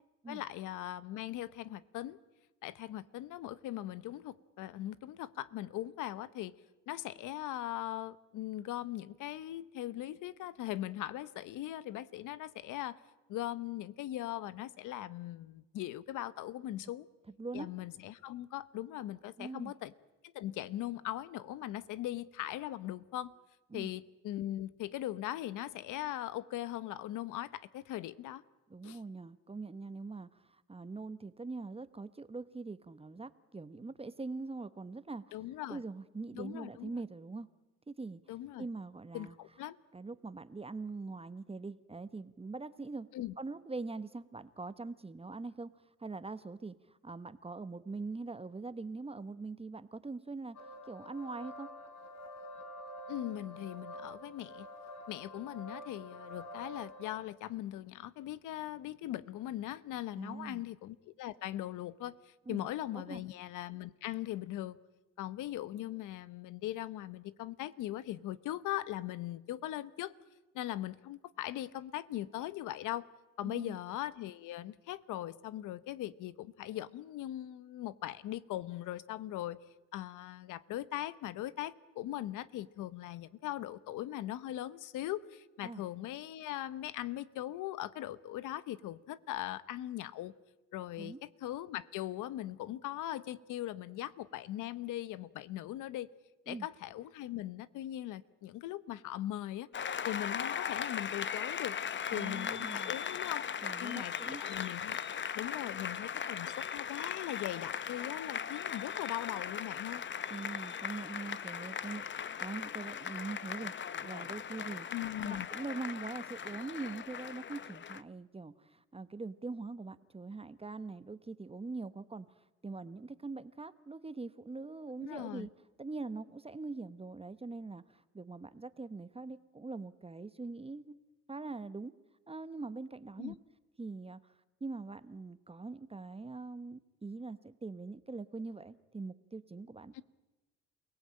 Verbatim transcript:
với Ừm. lại, ờ, mang theo than hoạt tính. Tại than hoạt tính á, mỗi khi mà mình trúng thực ờ, trúng thực á, mình uống vào á thì nó sẽ, ơ, ừm, gom những cái theo lý thuyết á, thì mình hỏi bác sĩ á, thì bác sĩ nói nó sẽ, a, gom những cái xơ và nó sẽ làm dịu cái bao tử của mình xuống, Thật luôn và á? mình sẽ hông có đúng rồi, mình có sẽ không Ừm. có tình cái tình trạng nôn ói nữa mà nó sẽ đi thải ra bằng đường phân. Ừm. Thì, ừm, thì cái đường đó thì nó sẽ, ơ, ô kê hơn là, ờ, nôn ói tại cái thời điểm đó. Đúng rồi nhỉ, công nhận nha. Nếu mà, à, nôn thì tất nhiên là rất khó chịu, đôi khi thì còn cảm giác, kiểu, bị mất vệ sinh, xong rồi còn rất là Đúng rồi, ôi giời, nghĩ đúng đến rồi, thôi đã thấy đúng rồi. mệt rồi, đúng không? Thế thì Đúng rồi, khi mà, gọi kinh là, khủng lắm. cái lúc mà bạn đi ăn ngoài như thế đi, đấy, thì bất đắc dĩ rồi, Ừm. còn lúc về nhà thì sao? Bạn có chăm chỉ nấu ăn hay không? Hay là đa số thì, ờ, bạn có ở một mình hay là ở với gia đình? Nếu mà ở một mình thì bạn có thường xuyên là, kiểu, ăn ngoài hay không? Ừm, mình thì mình ở với mẹ. Mẹ của mình á thì, ờ, được cái là do là chăm mình từ nhỏ, cái biết á biết cái bệnh của mình á, nên là nấu ăn À. thì cũng chỉ là toàn đồ luộc thôi. Thì Ừm, mỗi lần tốt mà về này. nhà là mình ăn thì bình thường, còn ví dụ như mà mình đi ra ngoài mình đi công tác nhiều á, thì hồi trước á là mình chưa có lên chức, nên là mình không có phải đi công tác nhiều tới như vậy đâu. Còn bây Ừm. giờ á thì, ờ, nó khác rồi, xong rồi cái việc gì cũng phải dẫn nhưng một bạn đi cùng, rồi xong rồi, ờ, gặp đối tác, mà đối tác của mình á thì thường là những cái, ơ, độ tuổi mà nó hơi lớn xíu, mà Ồ. thường mấy, a, mấy anh, mấy chú ở cái độ tuổi đó thì thường thích, ờ, ăn nhậu rồi Đúng. các thứ. Mặc dù á mình cũng có chơi chiêu là mình dắt một bạn nam đi và một bạn nữ nữa đi để Ừm. có thể uống thay mình á, tuy nhiên là những cái lúc mà họ mời á thì mình hông có thể nào mình từ chối được, thì À, mình cũng phải uống, đúng hông? mình Nhưng rất mà là cái dạo này mình thấy đúng rồi, mình thấy cái tần suất nó quá là dày đặc đi á, là khiến mình rất là đau đầu luôn bạn ơi. Ừm, công nhận nha, trời ơi, công nhận có những cái bệnh lý như thế rồi. Và đôi khi thì bạn Ừm. cũng đâu mong muốn là sẽ uống nhiều như thế đâu, nó không chỉ hại, kiểu, ờ, cái đường tiêu hóa của bạn, trời ơi, hại gan này, đôi khi thì uống nhiều quá còn tiềm ẩn những cái căn bệnh khác. Đôi khi thì phụ nữ uống Đúng rượu rồi. thì tất nhiên là nó cũng sẽ nguy hiểm rồi, đấy, cho nên là việc mà bạn dắt theo người khác đi cũng là một cái suy nghĩ khá là đúng. Ơ, nhưng mà bên cạnh đó nhá, Ừm. thì, ờ, khi mà bạn, ừm, có những cái, ơ, ý là sẽ tìm đến những cái lời khuyên như vậy ấy, thì mục tiêu chính của bạn Ừm.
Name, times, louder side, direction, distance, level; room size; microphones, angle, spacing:
voice 1, 0.3-2.2 2.6-6.5 6.9-13.0 13.3-17.1 17.5-19.9 20.3-23.3 23.7-28.4 28.8-29.0 35.3-35.8 36.3-36.9 38.3-38.7 39.1-39.8 43.1-43.3 53.1-54.7 55.1-64.8 65.2-70.1 70.5-73.1 73.4-79.6 79.9-90.3 90.7-96.1 96.5-99.7 100.0-101.8 102.1-103.4 103.8-110.0 114.9-115.5 125.0-125.5 133.2-133.3 139.9-140.0, left 14 dB, 90° left, 1.0 m, -40 dB
voice 2, 17.4-17.7 19.4-19.7 23.7-23.9 28.7-35.3 35.7-37.5 37.9-38.2 38.6-39.4 39.9-43.1 43.4-45.7 46.0-50.6 50.9-51.7 60.1-60.6 62.5-62.6 62.9-63.2 73.4-73.8 85.6-85.8 91.0-91.2 96.5-96.7 102.1-102.9 103.6-104.4 110.3-112.0 112.4-113.7 114.0-114.9 115.2-125.5 125.8-131.0 131.3-131.9 132.3-133.3 133.8-134.3 134.6-139.9, right 3 dB, 20° right, 1.0 m, -43 dB
sound 1, 50.5-57.1, equal, 65° left, 3.9 m, -48 dB
Applause, 99.7-118.0, left 8 dB, 40° left, 0.8 m, -39 dB
28.5 x 17.5 x 8.8 m
cardioid pair, 90°, 30 cm